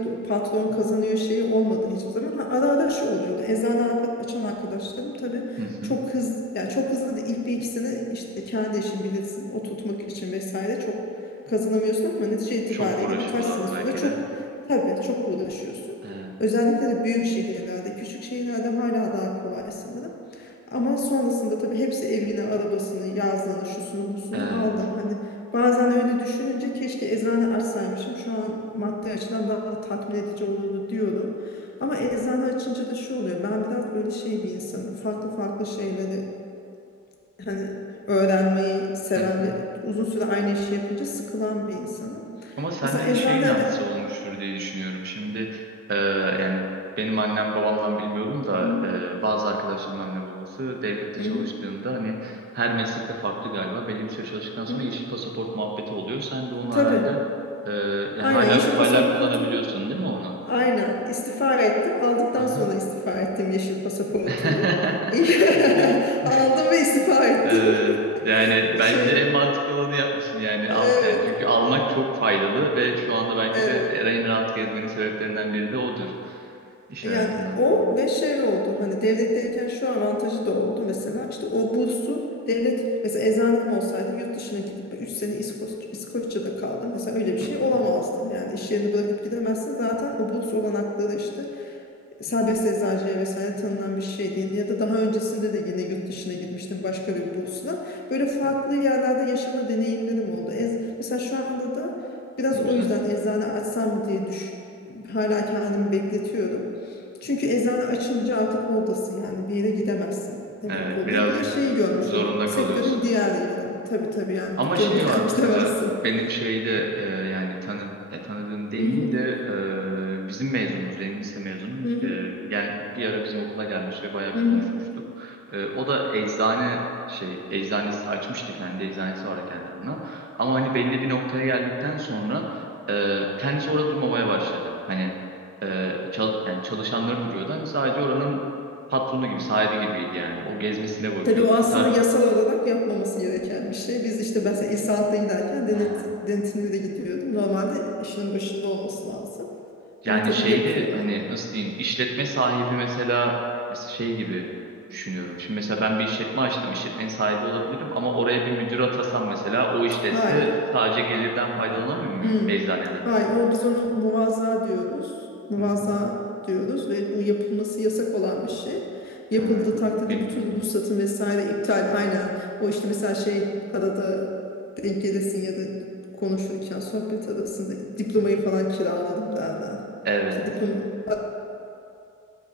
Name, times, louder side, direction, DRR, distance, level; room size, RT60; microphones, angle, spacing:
voice 1, 0.0-5.4 5.9-11.0 11.5-14.2 14.7-15.8 16.4-20.1 20.7-25.2 25.5-31.3 31.8-36.2 37.4-37.7 38.1-42.5 42.8-43.7 48.6-48.8 51.2-51.5 54.7-54.9 56.7-57.1 58.2-59.6 60.5-64.7 65.1-68.0 68.7-69.2 70.7-71.2 73.5-73.9 77.0-82.2 82.5-91.5 92.2-101.9 102.4-104.5 104.9-106.6 107.2-115.9 118.8-119.1 121.8-122.2 124.3-124.7 141.3-145.9 146.2-149.5 150.1-150.9 160.1-160.4 161.6-161.7 162.2-162.5 163.1-165.1 165.5-166.2 166.5-168.8 169.1-173.5 173.7-174.3 174.8-175.7 176.2-179.8 180.4-181.2, left 2 dB, 45° left, 2 dB, 0.7 m, -24 dB
voice 2, 5.6-5.9 12.7-14.2 16.0-16.3 24.3-24.7 39.2-39.5 42.6-46.6 47.0-57.2 57.6-60.3 62.4-62.7 64.3-65.3 65.7-66.0 66.2-66.4 67.4-67.9 68.2-76.4 76.9-77.9 87.4-87.7 102.5-102.9 110.7-111.5 112.0-112.9 114.6-115.7 116.0-124.6 125.2-126.8 127.1-135.1 135.6-138.4 138.9-141.5 141.7-141.9 145.7-146.1 150.0-153.3 153.7-154.5 154.9-163.0 165.6-165.9 169.4-169.7 170.1-170.6 180.0-180.4, right 2 dB, 45° right, 3 dB, 0.6 m, -26 dB
11.5 x 5.0 x 2.7 m, 2.6 s
head